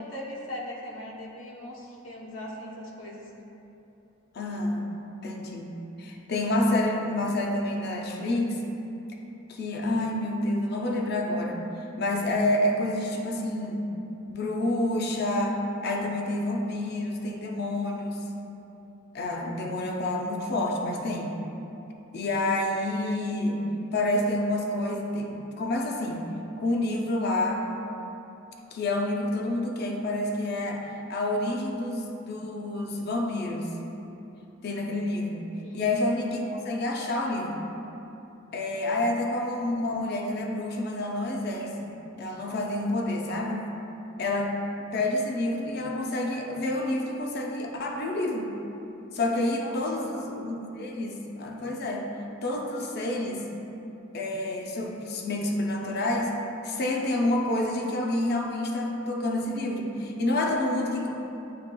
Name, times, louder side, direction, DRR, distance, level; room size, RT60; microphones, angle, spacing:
voice 1, 0.0-3.3 35.6-36.0 49.6-50.1, left 1 dB, 85° left, -3 dB, 0.8 m, -40 dB
voice 2, 4.3-4.9 5.2-5.7 6.0-8.6 9.5-11.6 12.0-13.8 14.3-15.6 15.8-18.2 19.1-21.3 22.1-23.6 23.9-26.2 26.6-27.7 28.7-33.7 34.6-35.4 35.7-37.6 38.5-41.9 42.2-43.7 44.2-48.5 49.1-52.1 52.4-53.4 54.1-56.3 56.6-61.1, left 1 dB, 55° left, 0 dB, 0.5 m, -28 dB
8.3 x 2.8 x 2.2 m, 3.0 s
head